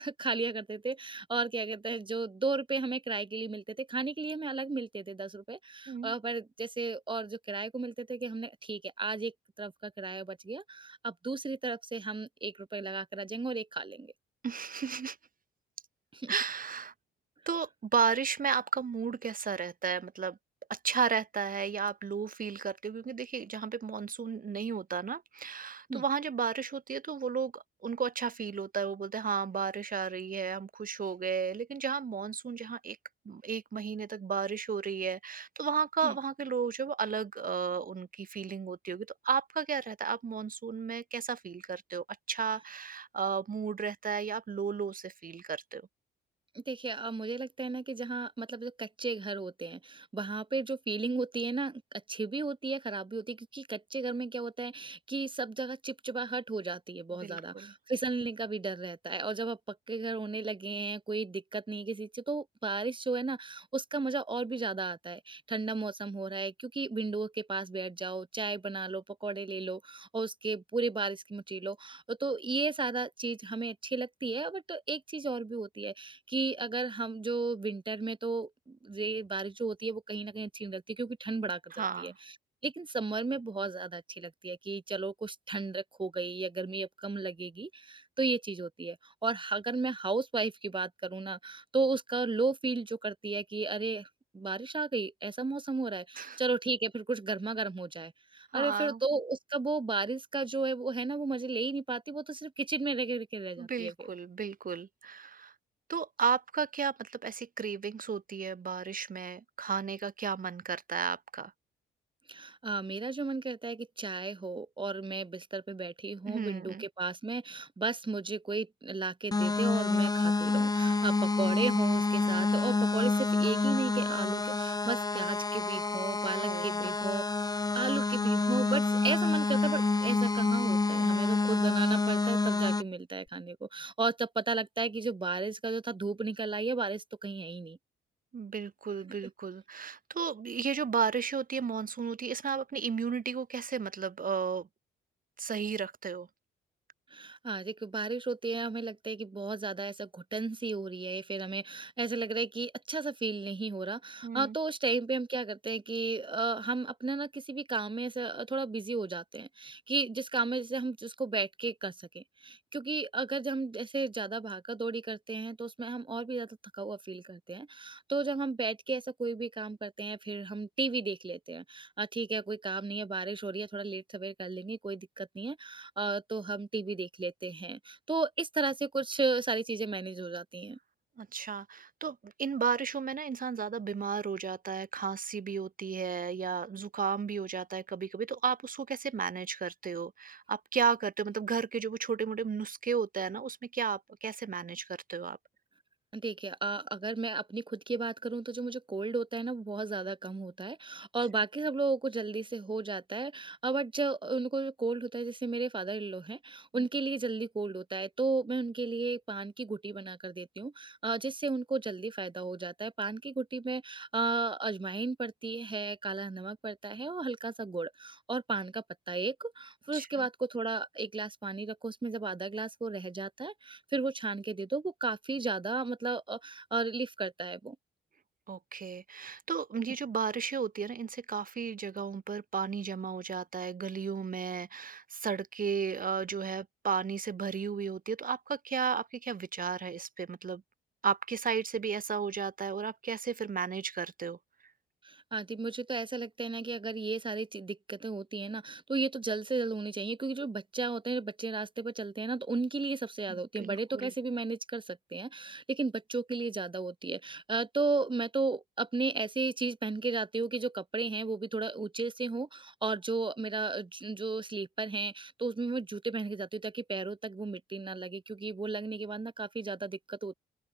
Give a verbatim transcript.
खा लिया करते थे और क्या कहते हैं जो दो रुपए हमें किराए के लिए मिलते थे, खाने के लिए हमें अलग मिलते थे दस रुपए हुँ। अ, पर जैसे और जो किराए को मिलते थे कि हमने ठीक है आज एक तरफ का किराया बच गया, अब दूसरी तरफ से हम एक रुपए लगा कर आ जाएँगे और एक खा लेंगे। तो बारिश में आपका मूड कैसा रहता है? मतलब अच्छा रहता है या आप लो फ़ील करते हो? क्योंकि देखिए जहाँ पे मॉनसून नहीं होता ना, तो हुँ, वहाँ जब बारिश होती है तो वो लोग उनको अच्छा फ़ील होता है। वो बोलते हैं हाँ, बारिश आ रही है, हम खुश हो गए। लेकिन जहाँ मॉनसून जहाँ एक एक महीने तक बारिश हो रही है, तो वहाँ का हुँ। वहाँ के लोग जो है वो अलग अ, उनकी फ़ीलिंग होती होगी। तो आपका क्या रहता है? आप मॉनसून में कैसा फ़ील करते हो? अच्छा अ, मूड रहता है या आप लो-लो से फ़ील करते हो? देखिए अ, मुझे लगता है ना कि जहाँ मतलब जो कच्चे घर होते हैं, वहाँ पे जो फीलिंग होती है ना, अच्छी भी होती है, खराब भी होती है क्योंकि कच्चे घर में क्या होता है कि सब जगह चिपचिपाहट हो जाती है बहुत ज़्यादा, बिल्कुल। फिसलने का भी डर रहता है और जब अब पक्के घर होने लगे हैं, कोई दिक्कत नहीं है किसी चीज़ से, तो बारिश जो है ना, उसका मज़ा और भी ज़्यादा आता है। ठंडा मौसम हो रहा है क्योंकि विंडो के पास बैठ जाओ, चाय बना लो, पकौड़े ले लो और उसके पूरे बारिश की मज़े लो। तो ये सारा चीज़ हमें अच्छी लगती है, बट एक चीज़ और भी होती है कि अगर हम जो विंटर में तो ये बारिश जो होती है वो कहीं न कहीं अच्छी नहीं लगती क्योंकि ठंड बढ़ा कर जाती है। हाँ। लेकिन समर में बहुत ज़्यादा अच्छी लगती है कि चलो कुछ ठंडक हो गई या गर्मी अब कम लगेगी, तो ये चीज़ होती है। और अगर मैं हाउसवाइफ़ की बात करूँ ना, तो उसका लो फ़ील जो करती है कि अरे! बारिश आ गई, ऐसा मौसम हो रहा है, चलो ठीक है फिर कुछ गरमा-गरम हो जाए। अरे! फिर हाँ, तो उसका वो बारिश का जो है वो है ना वो मज़े ले ही नहीं पाती, वो तो सिर्फ़ किचन में रह कर के रह जाती है फिर। बिल्कुल, बिल्कुल। तो आपका क्या मतलब ऐसी क्रेविंग्स होती है बारिश में, खाने का क्या मन करता है आपका? अ, मेरा जो मन करता है कि चाय हो और मैं बिस्तर पे बैठी हूँ विंडो हुँ। के पास में, बस मुझे कोई लाके दे दे और मैं खाती रहूँ। अ, पकौड़े हों उसके साथ और पकौड़े सिर्फ़ एक ही नहीं कि आलू के, बस प्याज के भी हों, पालक के भी हों, आलू के भी हों, बस ऐसा मन करता है, बट ऐसा कहाँ होता है, हमें तो खुद बनाना पड़ता है तब जाके मिलता है खाने को। और तब पता लगता है कि जो बारिश का जो था धूप निकल आई है, बारिश तो कहीं है ही नहीं। बिल्कुल, बिल्कुल। तो ये जो बारिश होती है, मानसून होती है, इसमें आप अपनी इम्यूनिटी को कैसे मतलब अ, सही रखते हो? हाँ, देखिए बारिश होती है हमें लगता है कि बहुत ज़्यादा ऐसा घुटन-सी हो रही है या फिर हमें ऐसा लग रहा है कि अच्छा-सा फ़ील नहीं हो रहा। अ, हुँ। तो उस टाइम पे हम क्या करते हैं कि अ, हम अपना ना किसी भी काम में ऐसा थोड़ा बिज़ी हो जाते हैं कि जिस काम में जैसे हम जिसको बैठ के कर सकें। क्योंकि अगर जब हम जैसे ज़्यादा भागा-दौड़ी करते हैं तो उसमें हम और भी ज़्यादा थका हुआ फ़ील करते हैं। तो जब हम बैठ के ऐसा कोई भी काम करते हैं फिर हम टीवी देख लेते हैं। अ, ठीक है कोई काम नहीं है, बारिश हो रही है, थोड़ा लेट-सवेर कर लेंगे, कोई दिक्कत नहीं है। अ, तो हम टीवी देख लेते हैं। तो इस तरह से कुछ सारी चीज़ें मैनेज हो जाती हैं। अच्छा, तो इन बारिशों में ना इंसान ज़्यादा बीमार हो जाता है, खाँसी भी होती है या ज़ुकाम भी हो जाता है कभी-कभी, तो आप उसको कैसे मैनेज करते हो? आप क्या करते हो? मतलब घर के जो वो छोटे-मोटे नुस्खे होते हैं ना, उसमें क्या आप कैसे मैनेज करते हो आप? देखिए अ, अगर मैं अपनी खुद की बात करूँ तो जो मुझे कोल्ड होता है ना वो बहुत ज़्यादा कम होता है और बाकी सब लोगों को जल्दी से हो जाता है। अ, बट जो उनको जो कोल्ड होता है जैसे मेरे फादर इन लॉ हैं, उनके लिए जल्दी कोल्ड होता है तो मैं उनके लिए पान की घुटी बना कर देती हूँ, अ, जिससे उनको जल्दी फ़ायदा हो जाता है। पान की घुटी में अ, अजवाइन पड़ती है, काला नमक पड़ता है और हल्का-सा गुड़ और पान का पत्ता एक, फिर उसके अच्छा। बाद को थोड़ा एक ग्लास पानी रखो उसमें, जब आधा ग्लास वो रह जाता है फिर वो छान के दे दो, वो काफ़ी ज़्यादा मतलब अ अ, रिलीफ़ करता है वो। ओके। तो ये जो बारिशें होती है ना, इनसे काफ़ी जगहों पर पानी जमा हो जाता है, गलियों में, सड़कें अ, जो है पानी से भरी हुई होती है, तो आपका क्या आपके क्या विचार है इस पे? मतलब आपकी साइड से भी ऐसा हो जाता है और आप कैसे फिर मैनेज करते हो? हाँ, जी, मुझे तो ऐसा लगता है ना कि अगर ये सारी ची दिक्कतें होती हैं ना, तो ये तो जल्द से जल्द होनी चाहिए क्योंकि जो बच्चा होते हैं, जो बच्चे रास्ते पे चलते हैं ना, तो उनके लिए सबसे ज़्यादा होती है। बड़े तो बिल्कुल। कैसे भी मैनेज कर सकते हैं, लेकिन बच्चों के लिए ज़्यादा होती है। अ, तो मैं तो अपने ऐसी चीज़ पहन के जाती हूँ कि जो कपड़े हैं, वो भी थोड़ा ऊँचे से हों और जो मेरा ज जो स्लीपर हैं, तो उसमें मैं जूते पहन के जाती हूँ ताकि पैरों तक वो मिट्टी ना लगे क्योंकि वो लगने के बाद ना काफ़ी ज़्यादा दिक्कत होती है।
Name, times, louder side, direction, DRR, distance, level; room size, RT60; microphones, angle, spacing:
voice 1, 0.0-9.3 9.6-14.1 16.1-16.3 25.9-26.0 36.0-36.1 46.5-51.8 52.1-82.1 82.6-94.1 94.3-104.1 112.3-127.2 127.7-137.8 139.1-139.2 147.1-180.8 196.1-227.8 245.0-270.3, right 3 dB, 25° right, 5.3 m, -34 dB
voice 2, 14.4-15.2 16.3-16.9 17.5-20.4 20.7-33.0 33.3-45.8 57.2-57.7 81.8-82.1 96.2-96.4 98.5-99.0 103.6-105.5 105.9-111.5 116.3-116.8 126.4-126.9 138.3-144.7 145.4-146.3 154.2-154.5 181.2-195.4 219.9-220.3 228.5-240.6 241.0-244.4 253.6-254.1, right 6 dB, 45° right, 3.8 m, -33 dB
sound 1, 119.3-132.8, left 3 dB, 20° left, 1.6 m, -28 dB
open air
cardioid pair, 90°, 20 cm